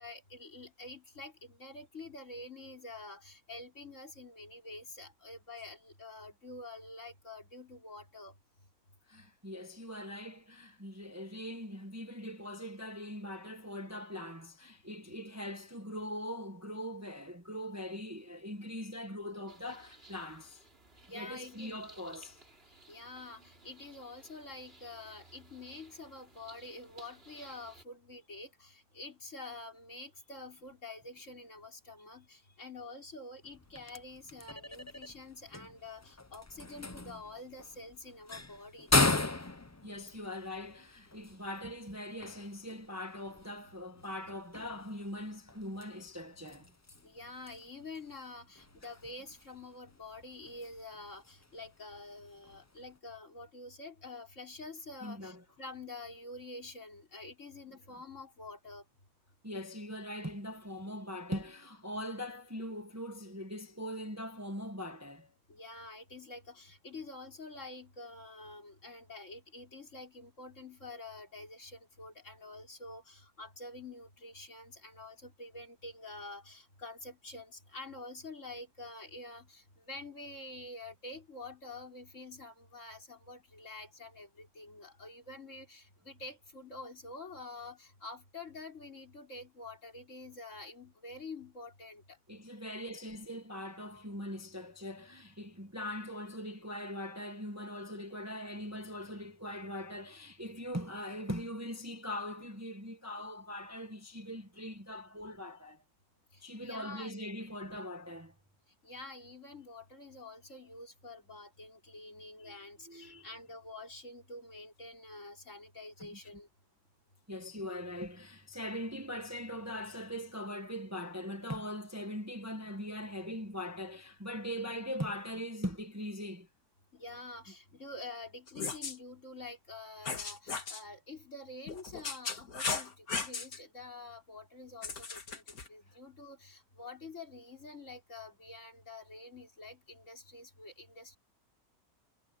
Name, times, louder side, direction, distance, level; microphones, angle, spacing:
voice 1, 0.0-8.3 21.0-21.8 22.6-38.9 47.0-58.8 65.5-92.2 106.3-107.1 108.8-116.5 126.9-141.2, left 2 dB, 55° left, 4.4 m, -47 dB
voice 2, 9.1-20.6 21.1-22.4 39.8-46.7 55.0-55.4 57.7-57.8 59.4-65.3 92.3-105.8 106.4-108.3 112.4-113.3 116.0-116.2 117.3-126.5, left 1 dB, 10° right, 1.5 m, -41 dB
sound 1, 19.5-27.8, right 2 dB, 40° right, 3.7 m, -59 dB
sound 2, 33.4-53.0, left 2 dB, 20° left, 0.4 m, -38 dB
sound 3, 128.5-129.0 130.0-130.8 131.7-133.6 134.8-135.7, left 5 dB, 70° left, 2.5 m, -36 dB
omnidirectional pair, 1.6 m